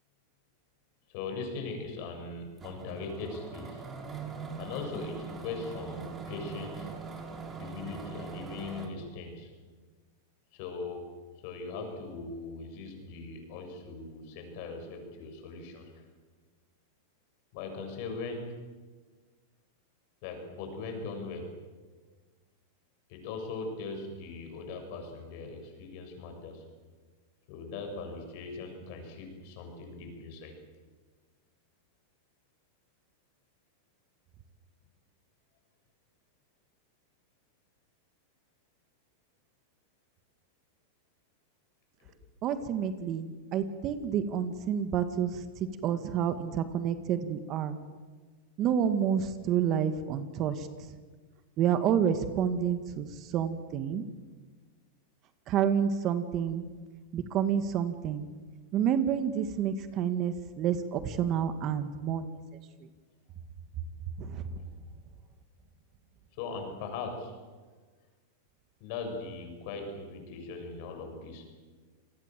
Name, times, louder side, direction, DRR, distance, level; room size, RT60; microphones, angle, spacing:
voice 1, 1.1-3.8 4.6-6.9 7.6-9.5 10.5-11.1 11.4-16.0 17.5-18.5 20.2-21.5 23.1-26.6 27.5-30.6 42.0-42.1 64.6-64.7 66.4-67.4 68.8-71.4, left 4 dB, 55° left, 4 dB, 7.1 m, -40 dB
sound 1, 2.6-8.9, right 4 dB, 20° right, 4.3 m, -42 dB
voice 2, 42.4-45.4 45.8-47.8 48.6-50.7 51.6-54.1 55.5-56.6 57.1-58.3 58.7-62.3 64.2-64.4, right 8 dB, 40° right, 10 dB, 1.9 m, -29 dB
27.5 x 19.5 x 7.7 m, 1.4 s
hypercardioid pair, 130°, 0 cm